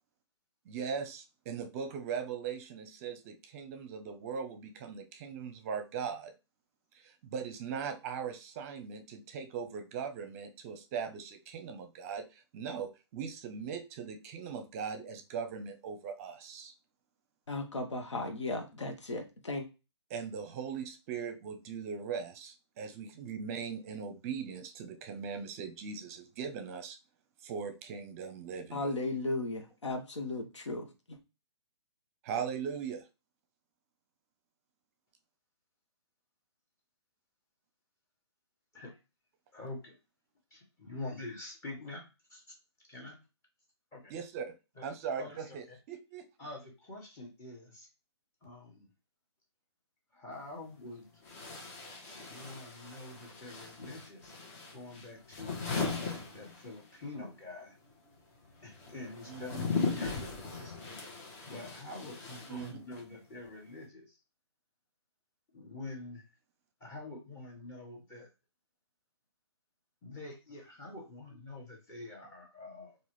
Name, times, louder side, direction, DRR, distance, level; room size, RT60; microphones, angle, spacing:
voice 1, 0.7-6.3 6.9-16.7 20.1-22.3 22.8-27.0 27.4-28.9 32.2-33.0 44.1-44.5 44.8-46.2 59.3-59.7 62.5-62.8, right 6 dB, 30° right, 8 dB, 0.7 m, -39 dB
voice 2, 17.5-19.7 28.7-30.9, left 2 dB, 85° left, 4 dB, 1.1 m, -35 dB
voice 3, 39.5-39.9 40.5-42.0 42.3-42.4 42.9-43.2 43.9-44.1 44.8-44.9 45.2-45.8 46.4-47.9 48.4-48.9 50.1-51.1 52.2-54.3 54.7-55.6 56.3-57.7 58.6-60.8 61.4-64.2 65.5-66.2 66.8-68.3 70.0-73.0, left 2 dB, 20° left, -2 dB, 1.4 m, -46 dB
sound 1, 50.3-50.4 51.2-57.0 57.3-63.2, left 4 dB, 35° left, 1.2 m, -39 dB
3.9 x 2.6 x 3.1 m, 0.28 s
hypercardioid pair, 140°, 15 cm